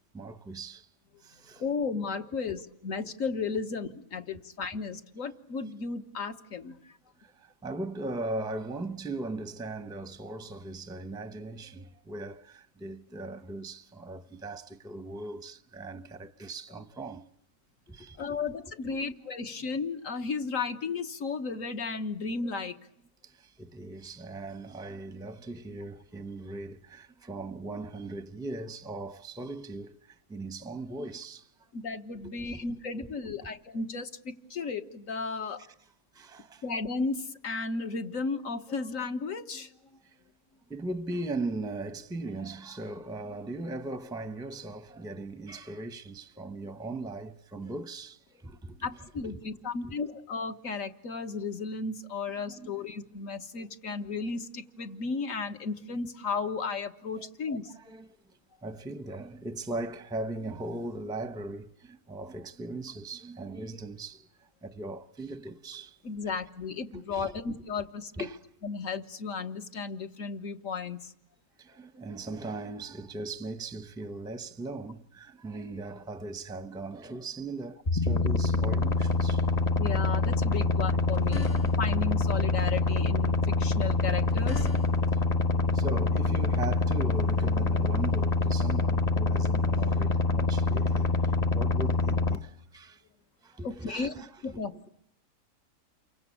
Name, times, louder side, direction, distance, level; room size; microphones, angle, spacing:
voice 1, 0.1-0.9 1.2-1.7 7.2-17.2 17.9-18.4 18.9-19.0 23.2-31.5 32.2-32.6 33.4-33.5 36.1-36.6 40.0-40.1 40.7-48.9 49.2-49.4 49.8-49.9 52.5-52.9 53.6-53.7 57.8-58.1 58.6-64.3 64.6-66.0 66.3-66.4 66.9-67.4 68.2-68.4 71.6-79.5 80.5-80.7 85.7-93.0 93.4-94.6, right 2 dB, 5° right, 0.7 m, -39 dB
voice 2, 1.6-7.0 18.2-22.8 31.7-35.6 36.6-39.7 48.8-57.8 66.0-68.1 68.6-71.1 79.8-81.5 81.8-84.8 85.5-85.6 93.6-94.1 94.4-94.9, left 4 dB, 60° left, 1.8 m, -34 dB
sound 1, 77.9-92.4, left 3 dB, 30° left, 1.1 m, -26 dB
sound 2, 81.1-82.0 84.0-85.2, left 3 dB, 85° left, 3.8 m, -40 dB
29.5 x 23.5 x 8.6 m
omnidirectional pair, 1.6 m